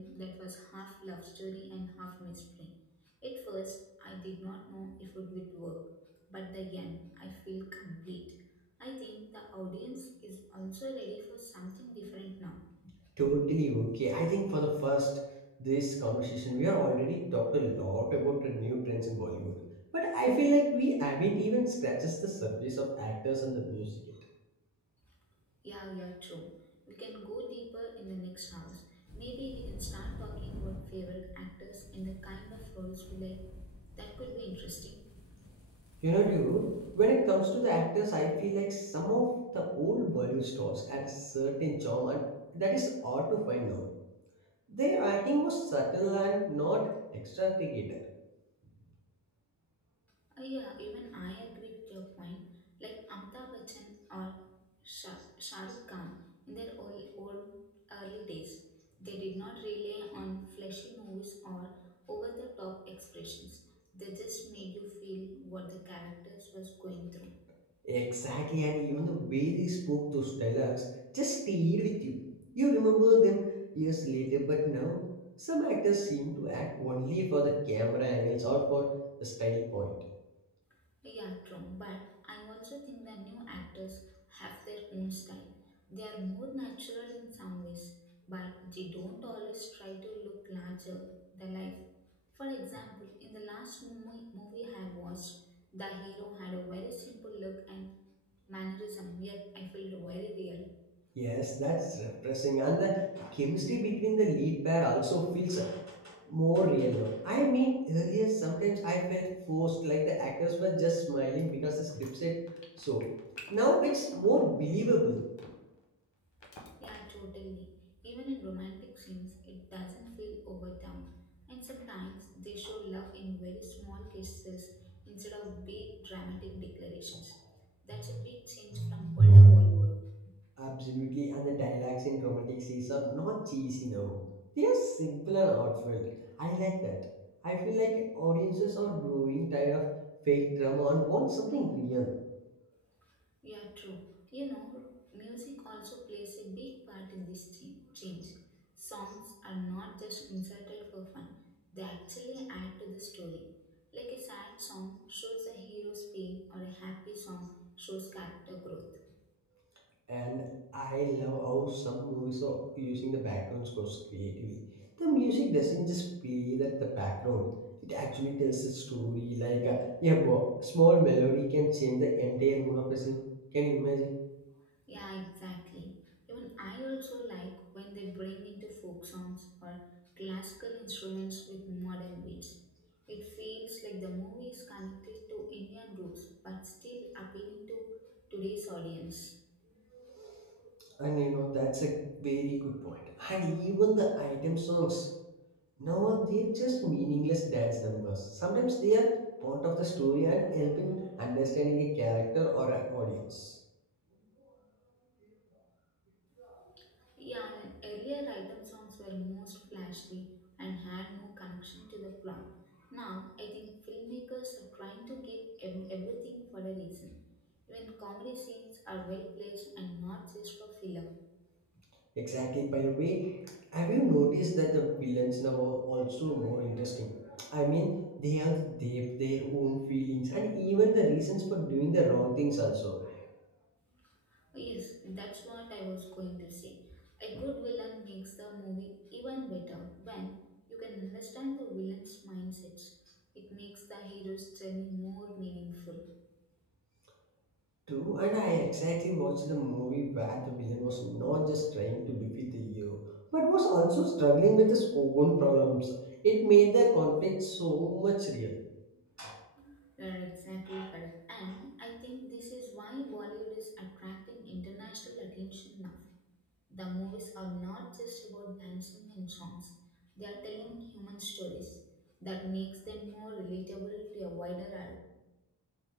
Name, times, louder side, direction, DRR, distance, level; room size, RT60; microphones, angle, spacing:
voice 1, 0.0-2.7 3.0-5.8 6.3-8.2 8.8-12.6 25.6-26.5 26.9-33.4 33.9-34.9 50.4-54.4 54.8-56.2 56.5-57.6 57.9-58.6 59.0-63.6 63.9-67.3 81.0-85.5 85.9-87.9 88.3-91.1 91.3-91.8 92.3-95.3 95.7-97.9 98.5-100.7 116.8-117.7 118.0-121.1 121.5-127.3 127.8-129.9 143.0-143.2 143.4-148.3 148.8-151.3 151.7-153.5 153.9-157.5 157.8-158.8 174.9-179.8 180.2-182.5 183.0-187.9 188.3-189.3 206.8-210.3 210.6-217.1 217.7-221.1 234.0-240.3 240.7-242.9 243.3-246.0 260.0-266.0 266.7-269.7 270.1-271.8 272.2-275.0, right 1 dB, 5° left, -2 dB, 1.0 m, -44 dB
voice 2, 13.2-15.1 15.6-19.5 19.9-24.0 36.0-36.7 36.9-42.2 42.5-43.8 44.7-47.8 67.8-70.9 71.1-72.1 72.5-75.0 75.4-78.9 79.2-79.9 101.2-112.3 112.8-113.0 113.5-115.2 128.0-128.2 128.7-129.8 130.6-134.2 134.6-136.0 136.4-137.0 137.4-139.9 140.2-142.1 160.1-160.4 160.7-164.6 165.0-167.4 167.9-173.2 173.5-174.1 189.9-190.5 191.0-195.1 195.8-199.1 199.4-203.6 206.4-206.6 222.2-223.4 223.7-233.2 247.9-253.0 253.3-255.9 256.2-258.5 259.2-259.7 260.7-260.8 261.5-261.6, right 2 dB, 40° right, -1 dB, 0.6 m, -29 dB
Insulation tear, 29.1-37.2, left 1 dB, 30° left, 0.9 m, -47 dB
sound 1, 111.4-115.8 116.4-117.0, left 1 dB, 80° left, 0.8 m, -50 dB
3.5 x 3.3 x 3.3 m, 0.97 s
wide cardioid pair, 75°, 43 cm